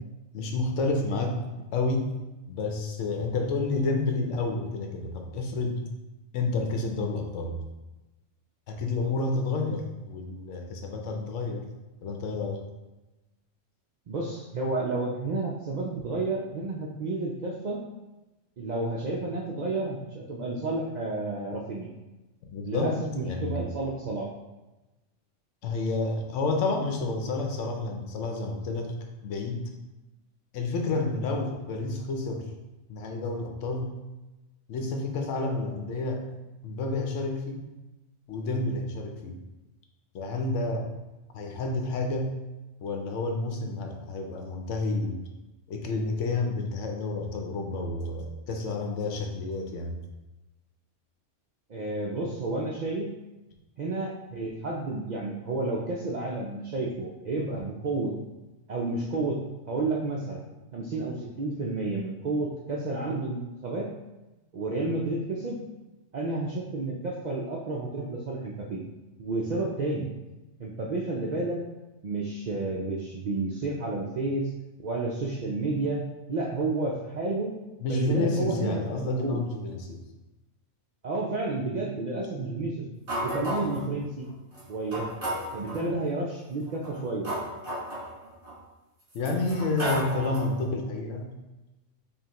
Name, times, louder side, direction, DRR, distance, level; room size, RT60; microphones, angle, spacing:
voice 1, 0.3-1.4 1.7-2.1 2.5-5.9 6.3-7.6 8.7-11.7 12.0-12.6 22.5-23.6 25.6-28.9 29.2-29.7 30.5-32.5 32.9-33.9 34.7-36.3 36.6-37.7 38.3-39.4 40.1-40.9 41.3-42.3 42.8-45.1 45.7-50.0 77.8-80.0 89.1-91.3, left 3 dB, 75° left, 3 dB, 1.0 m, -30 dB
voice 2, 14.1-17.8 18.6-21.9 22.7-24.3 51.7-53.1 53.8-58.1 58.7-59.4 59.7-60.4 60.7-63.9 64.5-65.6 66.1-68.8 69.2-70.1 70.6-71.6 72.0-74.4 74.8-76.0 76.3-77.5 77.9-79.4 81.0-82.7 83.2-84.3 84.7-85.1 85.5-87.3, right 2 dB, 65° right, -3 dB, 0.4 m, -31 dB
Metal impact, 83.1-83.9 84.5-84.6 84.9-85.8 86.7-88.5 89.1-90.6, right 1 dB, 50° right, 1.6 m, -33 dB
5.1 x 2.5 x 2.9 m, 1.1 s
omnidirectional pair, 1.3 m